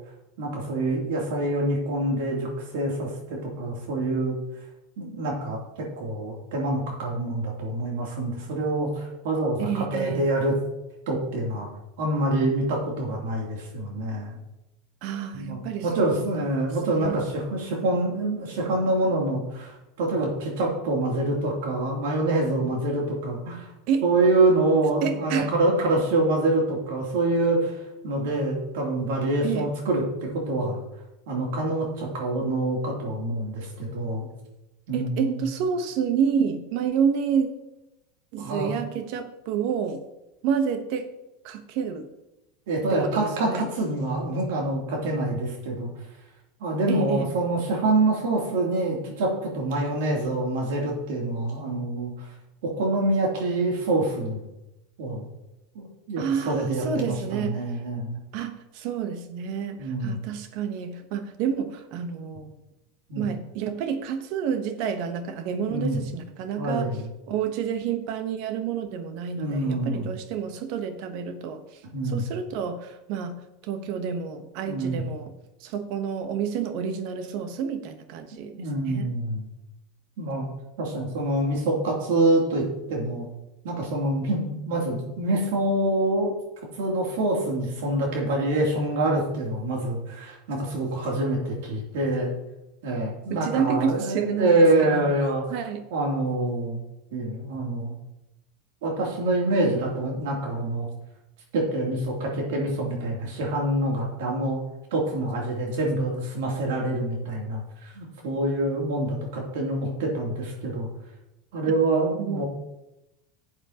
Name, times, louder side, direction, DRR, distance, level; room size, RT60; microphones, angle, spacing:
voice 1, 0.4-2.5 2.7-4.4 5.0-5.6 6.0-10.5 11.1-11.7 12.0-14.4 15.3-23.7 24.0-27.8 28.0-30.8 31.3-34.3 34.9-35.4 38.4-38.7 42.7-45.9 46.6-52.3 52.6-54.4 55.0-55.3 55.7-58.2 59.8-60.2 63.1-63.3 65.7-66.0 66.6-67.1 69.4-70.1 71.9-72.2 74.7-75.0 78.5-79.5 80.2-80.5 80.8-82.6 82.9-83.3 83.6-86.3 86.8-92.3 92.8-95.4 95.9-96.8 97.1-97.9 98.8-100.9 101.5-104.6 104.9-110.9 111.5-112.4, right 2 dB, 80° right, -1 dB, 2.8 m, -26 dB
voice 2, 9.6-10.3 15.0-16.4 17.0-17.2 23.9-24.1 25.0-25.5 29.4-29.7 34.9-37.5 38.3-40.0 40.4-41.1 41.4-42.1 42.9-43.7 46.9-47.3 56.2-57.7 58.3-62.6 63.1-66.9 67.3-75.3 75.6-78.5 78.8-79.1 93.3-95.1 95.5-95.8 112.2-112.4, right 7 dB, 60° right, 9 dB, 1.0 m, -29 dB
12.0 x 7.9 x 2.9 m, 0.94 s
supercardioid pair, 115°, 0 cm